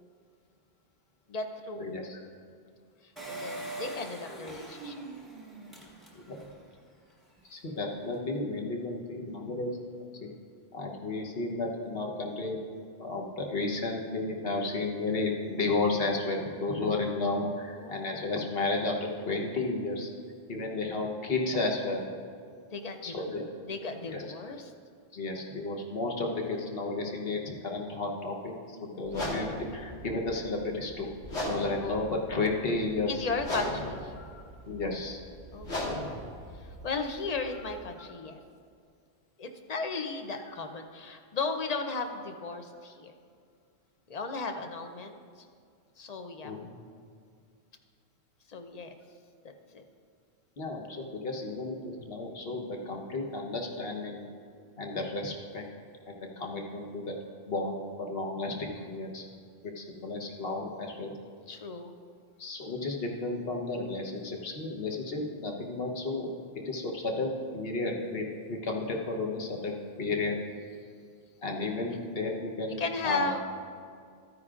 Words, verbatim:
get through Yes. and then they ended up the relationship. See, that that very medical thing nowadays. See, I, we see that in our country, uh, that recently have seen many divorce as well. Those who are in love and as well as marriage after twenty years, even they have kids as well. They got So div- they, they got yes, divorced. yes, divorce. Most of the cases nowadays India it's a current hot topic. So those are really, even the celebrities too. Those are in love for twenty In years. your country. Yes. Okay. Well, here in my country, yes. It's not really that common. Though we don't have divorced here. We only have annulment. So yeah. Mm. So yes, that's it. Yeah, so because even if now, so the complete understanding and the respect and the commitment to that bond for long lasting years, which symbolize love as well. True. So which is different from the relationships. See, relationship nothing but so it is for certain period. We we committed for only certain period, and even there we You can can uh have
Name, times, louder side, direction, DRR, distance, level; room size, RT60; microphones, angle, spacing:
voice 1, 1.3-1.9 3.3-5.0 17.7-18.0 22.7-23.1 23.6-24.7 31.8-32.0 33.1-34.1 35.5-36.1 36.8-38.4 39.4-43.1 44.1-45.5 46.0-46.5 48.5-48.9 49.4-49.8 58.8-59.2 61.5-61.9 71.9-72.0 72.8-73.4, left 3 dB, 45° left, 5 dB, 0.6 m, -35 dB
voice 2, 1.8-2.2 6.3-6.4 7.5-9.7 10.2-10.3 10.7-12.6 13.0-18.9 19.3-20.1 20.5-22.1 23.0-23.4 24.0-24.2 25.1-31.1 31.4-33.3 34.2-35.2 38.0-38.1 46.4-46.7 50.6-54.2 54.8-55.6 56.1-57.1 57.5-59.2 59.6-61.1 62.4-66.3 66.6-70.4 71.4-73.3, left 3 dB, 60° left, 0 dB, 1.3 m, -33 dB
Engine, 3.2-6.6 7.1-7.2 7.4-7.5, right 2 dB, ahead, 1.6 m, -42 dB
sound 1, 29.1-37.8, left 1 dB, 90° left, 2.1 m, -38 dB
13.5 x 9.6 x 2.5 m, 2.3 s
omnidirectional pair, 1.1 m